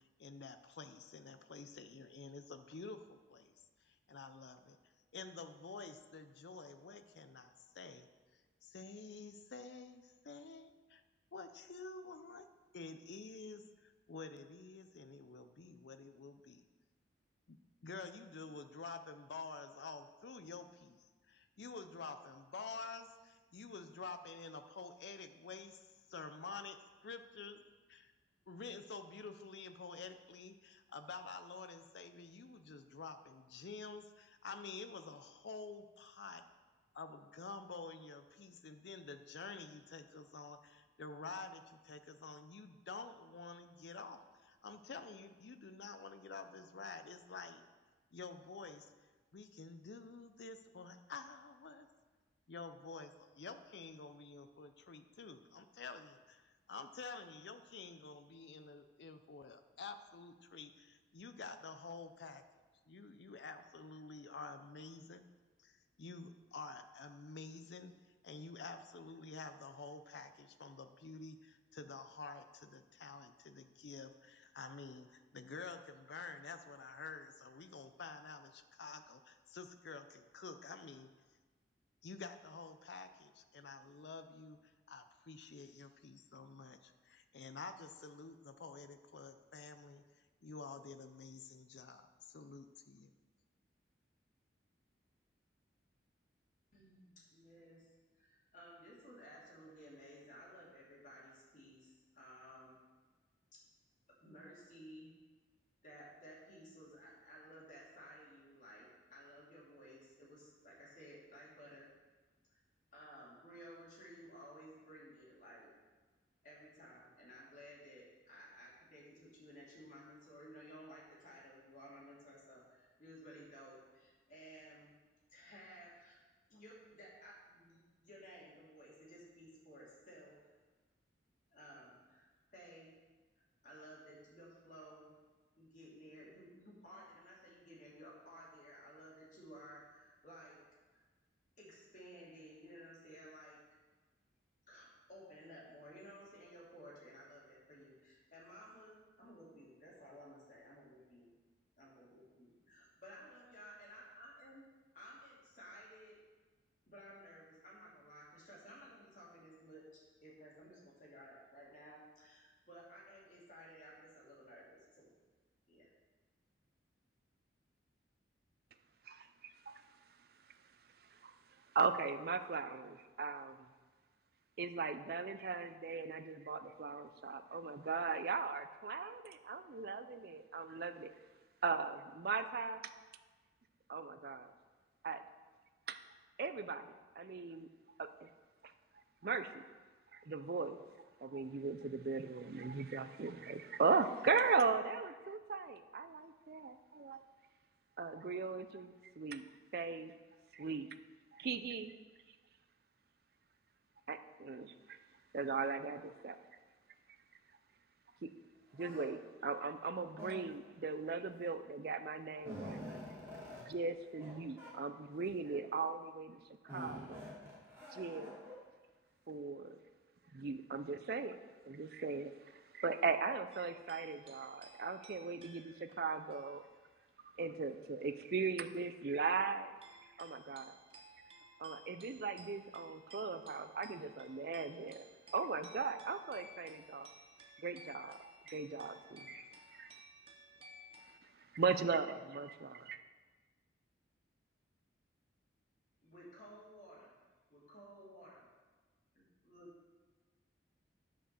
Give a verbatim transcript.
in that place, in that place that you're in. It's a beautiful place, and I love it. And the voice, the joy, what can I say? Say, say, say what you want. It is what it is, and it will be what it will be. Girl, you just was dropping bars all through your piece. You was dropping bars. You was dropping in a poetic way, sermonic scriptures written so beautifully and poetically about our Lord and Savior. You were just dropping gems. I mean, it was a whole pot of a gumbo in your piece. And then the journey you take us on, the ride that you take us on, you don't want to get off. I'm telling you, you do not want to get off this ride. It's like your voice. We can do this for hours. Your voice, your king gonna be in for a treat too. I'm telling you. I'm telling you, your king gonna be in the in for an absolute treat. You got the whole package. You you absolutely are amazing. You are amazing, and you absolutely have the whole package, from the beauty to the heart to the talent to the gift. I mean, the girl can burn. That's what I heard. So we gonna find out in Chicago. Sister Girl can cook. I mean, you got the whole package, and I love you. I appreciate your piece so much. And I just salute the Poetic Plug family. You all did an amazing job. Salute to you. Yes. Um, this was absolutely amazing. I love everybody's piece. Um, Mercy, that that piece was, I, I love that side of you. Like, I love your voice. It was, like I said, like butter. Um, Griot Retreat, you always bring it, like, every time. And I'm glad that I, I connected with you and that you were my mentor. You know, you don't like the title, you are my mentor, so it was really dope. And to have your, that, I, your name, the voice, it just speaks for itself. Um, Faye, I love that your flow, you getting there, you, you are there. I'm not saying you getting there, you are there. I love that you are, like, expanding, you know what I'm saying, like, opening up more, you know what I'm saying, your poetry, and I love that for you. And Mama, I'm gonna whoop you. That's all I'm gonna say. I'm gonna whoop you. I'm gonna whoop you. But I love y'all, and I, I am, I'm excited, but I'm nervous. I'm not gonna lie, because trust me, I'm not gonna be talking this much in person. I'm just gonna tell y'all that right now. But I am excited. I'm just a little nervous too. Yeah. Okay, my flowers. Um, it's like Valentine's Day, and I just bought the flower shop. Oh my God, y'all are clowning. I'm loving it. I'm loving it. Uh, my time. Oh my gosh. I, everybody. I mean, uh, Mercy, the voice. I mean, you went to the bedroom and you dropped it. Like, oh, girl, that was too tight. I like that. I like. Uh, Griot, sweet. Faye, sweet. Kiki. I, mm, that's all I got to say. Keep, just wait. I, I'm, I'm going to bring the leather belt that got my name on it just for you. I'm bringing it all the way to Chicago just for you. I'm just saying. I'm just saying. But hey, I am so excited, y'all. I can't wait to get to Chicago and to, to experience this live. Oh, my God. Uh, if it's like this on Clubhouse, I can just imagine. Oh my God, I'm so excited, y'all. Great job. Great job, too. Much love. Much love. With cold water. With cold water. Look.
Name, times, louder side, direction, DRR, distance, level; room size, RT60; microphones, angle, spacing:
voice 1, 0.0-3.5 3.9-4.8 5.1-8.1 8.6-11.0 11.3-12.5 12.7-16.6 17.5-17.6 17.8-25.8 26.1-27.6 27.9-28.1 28.5-36.4 36.9-47.6 48.1-48.9 49.3-51.9 52.5-62.4 62.9-65.2 65.6-67.9 68.2-81.1 82.0-84.6 84.9-90.0 90.4-93.1, left 4 dB, 75° left, 10 dB, 0.5 m, -50 dB
voice 2, 96.7-97.9 98.2-102.8 104.2-105.1 105.8-111.9 112.5-112.6 112.9-115.7 116.4-124.9 125.3-126.2 126.5-130.5 131.5-132.3 132.5-132.9 133.6-135.2 135.6-140.6 140.9-141.0 141.6-143.6 144.7-151.3 151.8-154.6 154.9-156.2 156.9-165.1 165.7-165.9 246.0-247.1 247.5-248.5 249.1-249.7, equal, 45° left, -5 dB, 2.8 m, -56 dB
voice 3, 171.7-173.7 174.6-181.1 181.6-183.1 183.9-184.5 185.0-185.2 185.9-186.0 186.4-186.9 187.2-187.7 188.0-188.3 189.2-189.6 190.1-190.8 191.2-197.2 198.0-199.4 199.7-200.1 200.5-200.9 201.3-202.0 204.1-205.0 205.3-206.4 208.2-208.3 208.7-213.0 213.6-217.3 217.9-218.3 219.3-219.8 220.3-221.4 221.7-226.6 227.4-229.7 230.2-230.8 231.6-235.0 235.3-237.1 237.6-239.4 239.8-239.9 241.5-243.0, right 4 dB, 55° right, 11 dB, 0.5 m, -38 dB
texture plastic, 208.8-209.0 210.1-210.7 211.6-211.7 212.1-213.6 214.1-214.3 214.6-214.7 215.4-215.9 216.7-218.5, left 1 dB, 15° right, 2.5 m, -48 dB
sound 1, 223.5-228.1 228.4-229.2 229.8-241.2, right 1 dB, 35° right, 0.8 m, -59 dB
10.0 x 5.2 x 6.8 m, 1.3 s
head